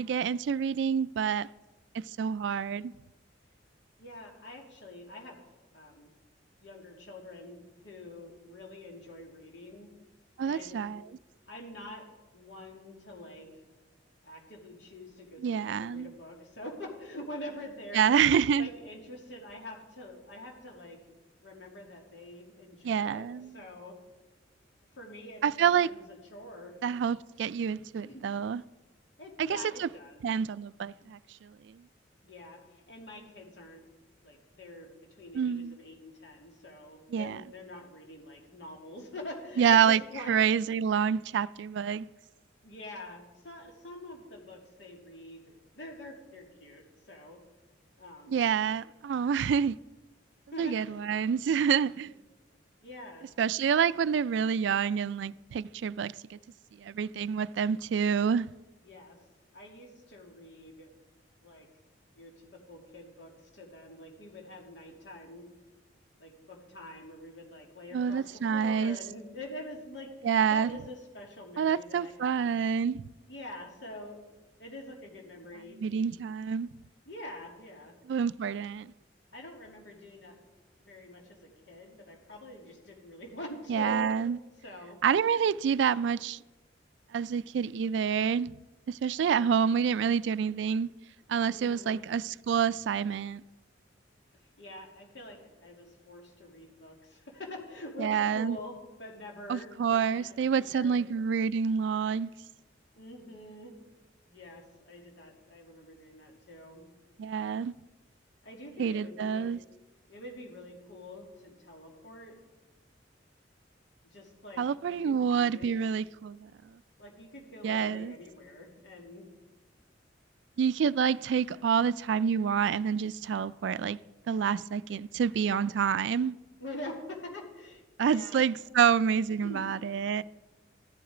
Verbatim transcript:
get into reading, but it's so hard. Yeah, I actually I have um, younger children who really enjoy reading, Oh, that's and nice. I'm not one to like actively choose to go sit down and Yeah. read a book. So whenever they're Yeah. like interested, I have to I have to like remember that they enjoy it. Yeah. So for me, I it's feel like sometimes a chore. that helps get you into it though. It I guess yeah, it it does. depends on the book actually. Yeah, and my kids aren't like they're between the ages Mm. of eight and ten, so they're Yeah. they're not reading like novels at Yeah, this like point. crazy long chapter books. Yeah, so, some of the books they read, they're they're they're cute. So, um, Yeah. Oh, they're good ones. yeah, Especially like when they're really young and like picture books, you get to see everything with them too. yes. I used to read like your typical kid books to them. Like we would have nighttime like book time where we would like lay Oh, across the that's floor, nice. and it, it was like that Yeah. is a special Oh, memory that's that so I have. fun. Yeah, so it is like a good Yeah, memory. reading time. Yeah, yeah. So important. I don't remember doing that very much as a kid, but I probably just didn't really want to. Yeah. So, I didn't really do that much as a kid either. Especially at home, we didn't really do anything unless it was like mm, a school assignment. yeah, I feel like I was forced to read books with Yeah, school, but never of like course. They would send like reading logs. mhm. Yes, I did that. I remember doing that too. Yeah, I do think it hated would be like those. it would be really cool to teleport, just like like Teleporting would be really instantaneous. cool though. Like you could go literally Yes. anywhere and You could like take all the time you want and then just teleport like the last second to be on time. you know That's yeah. like so amazing about it.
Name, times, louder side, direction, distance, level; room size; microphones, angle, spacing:
voice 1, 0.0-1.5 1.9-2.9 10.4-11.0 15.4-16.1 17.9-18.7 22.8-23.6 25.4-25.9 26.8-28.6 29.4-29.9 30.2-31.8 35.3-35.8 37.1-37.4 39.6-40.0 40.3-42.1 48.3-49.8 50.6-52.1 53.4-56.4 56.8-58.5 67.9-69.0 70.2-70.7 71.6-73.0 75.8-76.7 78.1-78.9 83.7-84.4 85.0-86.4 87.1-88.5 88.9-90.9 91.3-93.4 98.0-98.6 99.5-102.3 107.2-107.7 108.8-109.6 114.6-116.5 117.6-118.1 120.6-124.0 124.3-126.3 128.0-130.2, right 7 dB, 70° right, 0.3 m, -27 dB
voice 2, 4.0-5.4 5.7-6.1 6.6-9.9 10.4-10.9 11.5-12.1 12.3-13.6 14.2-18.2 18.6-21.0 21.4-23.9 24.9-26.7 28.1-28.3 29.2-30.2 32.2-33.8 34.2-40.4 42.6-47.4 48.0-48.4 50.5-51.0 52.8-53.3 58.8-59.2 59.5-60.9 61.4-61.7 62.1-65.5 66.2-70.1 70.5-72.6 73.3-74.2 74.6-75.8 77.1-77.9 79.3-80.4 80.9-84.1 84.6-85.0 89.3-89.6 91.5-92.1 94.3-101.1 102.9-103.8 104.3-106.8 108.4-109.5 110.1-112.4 114.1-114.6 115.0-115.8 117.0-119.3 126.6-128.5 129.4-129.7, left 1 dB, 70° left, 2.5 m, -45 dB
13.5 x 11.0 x 4.9 m
head